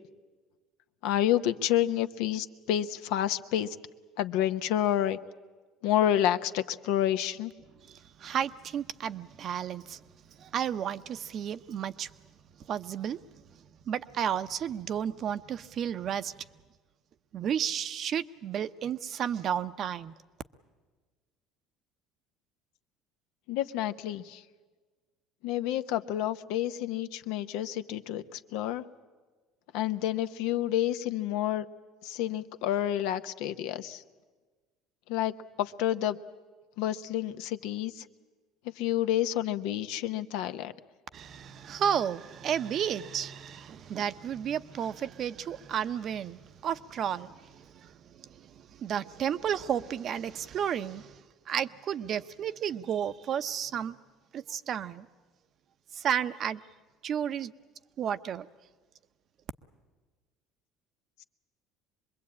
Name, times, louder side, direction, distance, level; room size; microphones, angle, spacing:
voice 1, 1.0-3.8 4.2-5.2 5.8-7.5 23.5-24.4 25.4-28.8 29.7-31.6 32.0-34.0 35.1-36.2 36.8-38.0 38.8-40.7, left 12 dB, 80° left, 0.8 m, -29 dB
voice 2, 7.9-10.0 10.4-12.1 12.7-13.2 13.9-16.3 17.3-20.1 41.1-47.6 48.8-51.1 51.5-54.0 54.3-55.1 55.9-56.6 57.0-57.5 58.0-58.5, right 9 dB, 50° right, 0.7 m, -32 dB
24.5 x 21.5 x 8.6 m
supercardioid pair, 105°, 0 cm